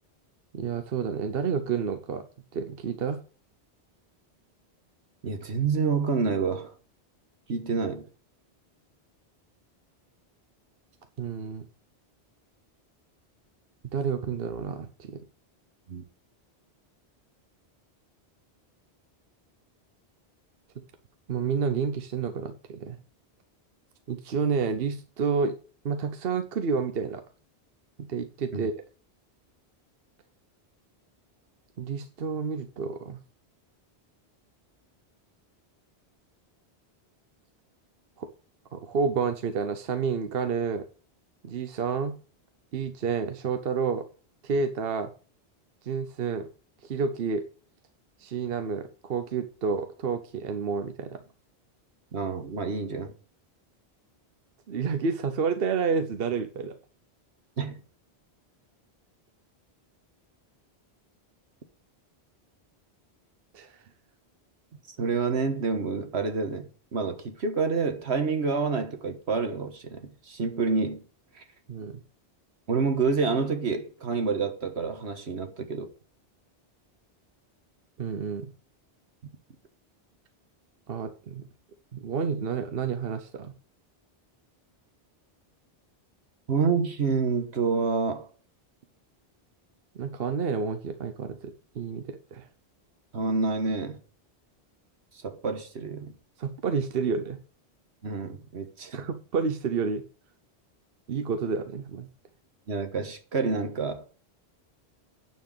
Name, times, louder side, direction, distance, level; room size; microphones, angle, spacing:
voice 1, 0.5-2.2 2.5-3.2 11.2-11.7 13.9-15.2 21.3-23.0 24.1-25.5 25.8-27.2 28.1-28.7 31.8-33.2 38.2-38.3 38.7-40.8 41.4-42.1 42.7-44.0 44.4-45.1 45.8-46.5 46.8-47.4 48.2-51.2 54.7-56.7 63.5-63.8 71.7-72.0 78.0-78.5 80.9-81.5 81.9-83.5 89.9-92.5 96.4-97.4 98.9-100.0 101.1-102.1, right 5 dB, 65° right, 1.0 m, -29 dB
voice 2, 5.2-6.7 7.5-8.1 15.9-16.0 28.5-28.7 52.1-53.1 57.6-57.8 65.0-71.0 71.3-71.4 72.7-75.9 86.5-88.3 93.1-94.0 95.1-96.1 98.0-99.1 102.7-104.1, right 4 dB, 80° right, 1.6 m, -28 dB
9.3 x 4.7 x 7.2 m
omnidirectional pair, 1.1 m